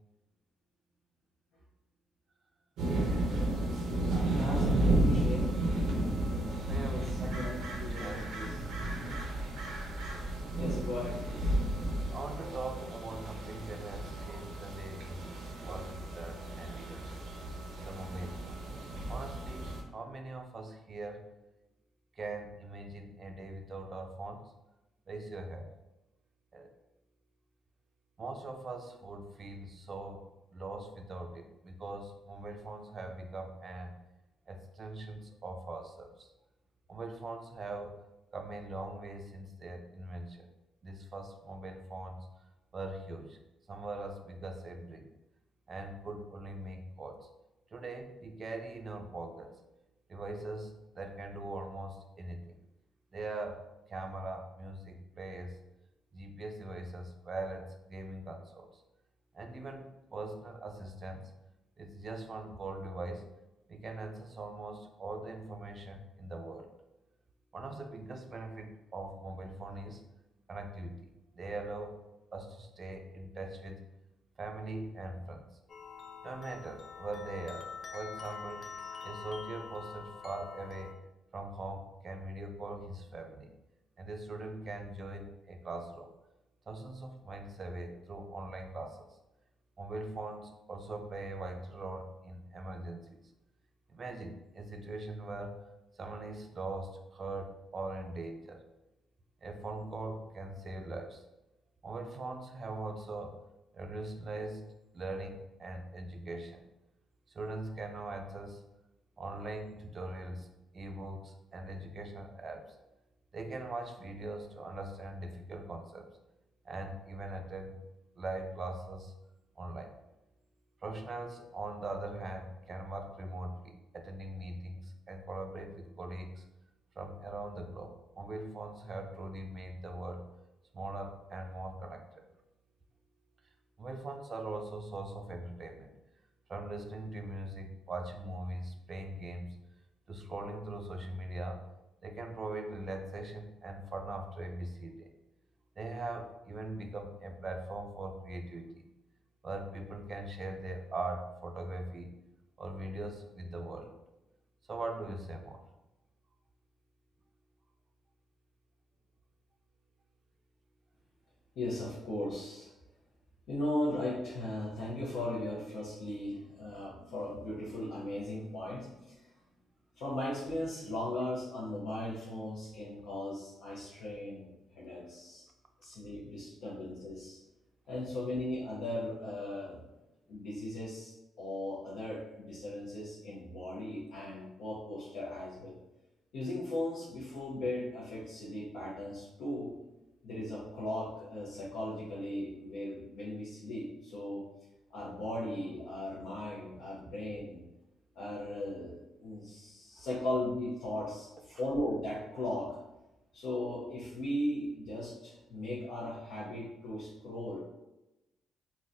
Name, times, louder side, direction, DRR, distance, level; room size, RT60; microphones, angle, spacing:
sound 1, 2.8-19.8, right 1 dB, 85° right, 0.7 m, -33 dB
voice 1, 4.2-5.5 6.9-8.6 10.6-11.6 161.6-162.7 163.5-169.3 170.0-174.5 174.7-175.5 175.8-177.4 177.9-179.8 180.3-185.8 186.3-189.7 190.2-194.4 194.9-197.6 198.1-202.8 203.3-207.6, left 1 dB, 80° left, -6 dB, 0.7 m, -38 dB
voice 2, 6.7-7.4 7.9-8.2 12.1-17.1 17.9-18.6 19.1-21.3 22.2-24.4 25.1-25.7 26.5-26.7 28.2-30.2 30.5-33.9 34.5-36.3 36.9-37.9 38.3-40.5 40.8-42.2 42.7-43.4 43.7-45.1 45.7-47.2 47.7-49.5 50.1-52.5 53.1-53.6 53.9-55.6 56.1-58.7 59.3-59.8 60.1-61.2 61.8-63.2 63.7-66.7 67.5-70.0 70.5-70.9 71.3-71.9 72.3-73.8 74.4-75.5 76.2-77.7 77.9-78.6 79.0-80.9 81.3-83.5 84.0-86.1 86.7-89.1 89.8-93.2 93.9-95.6 96.0-98.6 99.4-101.2 101.8-103.3 103.7-104.7 104.9-106.6 107.3-108.6 109.2-110.5 110.7-112.6 113.3-116.1 116.7-117.7 118.2-119.1 119.6-119.9 120.8-126.3 127.0-130.2 130.7-132.0 133.8-135.9 136.5-139.5 140.1-141.6 142.0-145.1 145.8-148.8 149.4-152.1 152.6-153.9 154.7-155.6 201.5-201.6, right 2 dB, 40° right, 4 dB, 0.4 m, -41 dB
sound 2, 75.7-80.9, left 5 dB, 50° left, 0.4 m, -45 dB
3.9 x 2.2 x 2.5 m, 0.96 s
cardioid pair, 90°, 0 cm